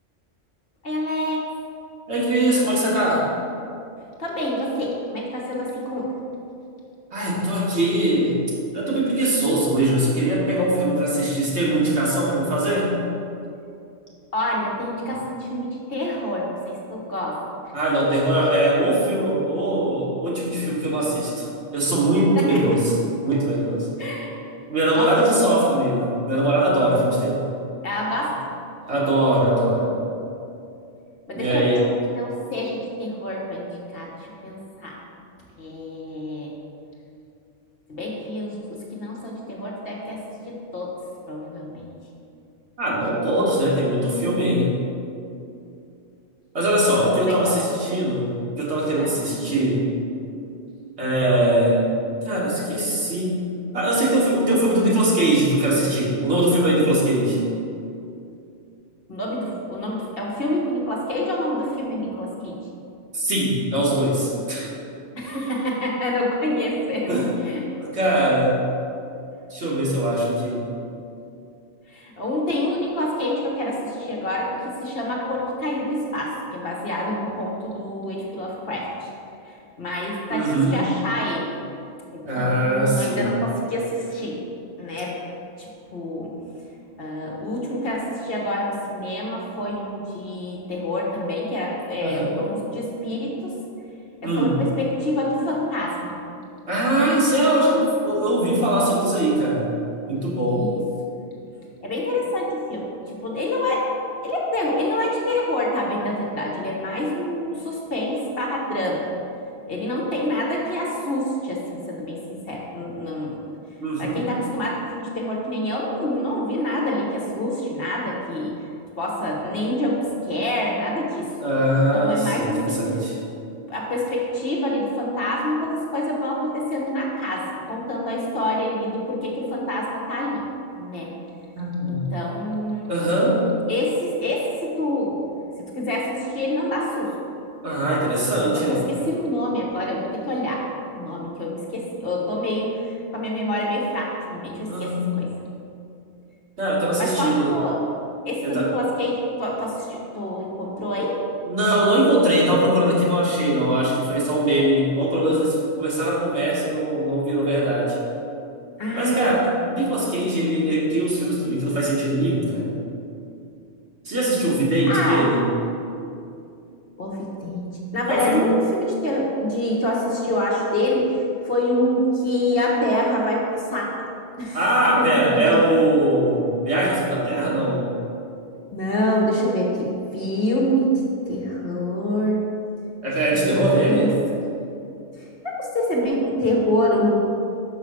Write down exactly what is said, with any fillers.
Oi, Alex. Oi, Cris, como é que você tá? Tô bem, e você? Como é que tá sendo a segunda? Ai, tô aqui. Eu tô meio preguiçoso hoje. Eu só queria pegar um filme pra assistir. Você tem alguma indicação pra me fazer? Olha, tem indicação de filme de terror, não sei se tu gosta. Ah, não, terror é o filme, o, o tipo de filme que eu não assisto. Eu sou muito medroso. Muito medroso. Minha namorada que sofre comigo. Minha namorada adora filme de terror. Ela gosta? Adora, adora. Vou E deixar ver um aí? que não seja de terror pra indicar, deixa eu pensar. É, Se bem que os, os que não são de terror, tu deve ter assistido todos, provavelmente. Ah, não todos, né? Tem muito filme aí. Mas olha só, o que eu tava Come- assistindo, o que eu tava querendo assistir. É... Cara, eu esqueci. Ah, eu sei que tem um filme, tem um filme do Nicolas Cage que eu quero assistir. O nome do filme é Nicolas Cage. O nome do, o nome do- é um filme com Nicolas Cage ou o nome do filme é Nicolas Cage? Sim, é os dois. Eu não conheço esse. Cara, deixa eu ver se eu acho aqui. Um tem um Nicolas Cage que eu quero assistir agora, que se chama A Cor que Caiu do Espaço, que é baseado num conto do H P. Lovecraft. Mas tá difícil de Uhum. achar ele. Ah, Então, ainda não sim. consegui assistir, né? Tipo, ah, o último que eu assisti agora no cinema foi um de terror também, que era é, Aham. um de espíritos, é sobre Hum. perspectiva do fantasma. Ah, isso é, eu acho que eu, eu ouvi falar sobre isso aí, cara. Muito bom. Isso. É bem interessante o filme. Tipo, ele não é. Ele é, terror- ele não é de terror, tá? Bem da verdade. Ele é mais um suspense barra drama. Ele não tem nada que assuste, assim, sendo bem sincero. Não, não- Pra quem tá Uhum. acostumado com filme de terror que nem eu, não, não vi nada ali que assuste, nada que possa, nem jumpscare, nada disso. Então Ah, é sim, mais assim, interessante. a perspectiva ali do fantasma quando as coisas vão acontecendo na casa, contando a história ali do porquê que o fantasma tá ali, né? Então, Aham. esse, esse se tu, se tu quiser assistir, ele não dá susto. Ah, Eu interessante. esqueci o nome agora, eu vou ter que olhar o nome que eu me esqueci. Eu tô meio com a minha memória meio fraca, ultimamente eu esqueço as Uhum. coisas. Cara, eu tava Mas qual que assistindo. tu, esse Eu do ta- Nicolas Cage, tu, tu assistiu, tu encontrou aí? Não, não encontrei, tava procurando aqui, não achei, não. Acho que foi só um meme. Ou pelo menos eles começaram a conversa e não, não viram verdade. Mas, Ah, cara, o Nicolas Cage, ele, ele tem uns filmes também que não faz sentido nenhum, cara. Você já assistiu o Vidente dele? ah, O Vidente. Na É um verdade, o filme. único filme de, ter- de que eu assisti, eu acho, dele foi um que a Terra vai pro saco. Ah, pera, é o. Viagem da Terra, não. Não, deixa eu ver aqui. Filme de terror. É, é de terror dele? Eu não sei se é bem um terror, um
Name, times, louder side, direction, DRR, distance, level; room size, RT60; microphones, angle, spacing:
voice 1, 0.8-1.4 4.2-6.1 14.3-17.4 22.4-22.6 24.0-24.4 25.0-25.6 27.8-28.4 31.3-34.9 35.6-36.5 37.9-40.9 41.3-41.9 46.9-47.5 49.0-49.1 49.4-49.5 59.1-62.6 65.1-67.1 67.4-67.6 71.9-79.1 79.8-81.5 82.1-84.4 84.8-85.1 85.6-86.3 87.0-93.5 94.4-96.1 100.4-100.8 101.8-102.9 103.2-103.8 104.2-109.1 109.7-113.4 114.0-118.6 119.0-121.3 121.9-122.9 123.7-130.4 130.8-131.1 131.9-132.9 133.7-135.1 135.7-137.1 137.9-138.0 138.5-140.7 140.9-144.9 145.2-145.3 147.0-147.8 148.2-151.1 158.8-159.4 164.8-165.3 167.0-167.7 167.9-171.1 171.4-173.4 173.7-174.1 174.4-174.6 175.0-175.4 178.7-181.0 181.3-182.4 183.3-184.1 185.2-187.1, left 1 dB, 55° left, -2 dB, 1.4 m, -26 dB
voice 2, 2.1-3.3 7.1-8.4 8.7-13.0 17.7-21.5 21.7-23.9 24.7-27.4 28.9-29.9 31.3-31.9 42.8-44.7 46.5-49.8 51.0-51.8 52.2-53.4 53.7-57.4 63.1-64.7 67.1-67.3 67.8-68.6 69.5-70.7 80.3-80.9 82.2-83.3 92.0-92.4 94.2-94.5 96.7-99.7 100.1-100.7 113.8-114.3 121.4-123.1 131.6-132.1 132.9-133.4 137.6-138.8 144.7-145.2 146.6-147.6 148.4-148.7 151.5-158.0 158.9-162.7 164.0-165.4 168.1-168.5 174.5-177.9 183.0-184.2, right 1 dB, 70° right, -6 dB, 1.9 m, -21 dB
5.8 x 5.4 x 6.2 m, 2.6 s
omnidirectional pair, 1.2 m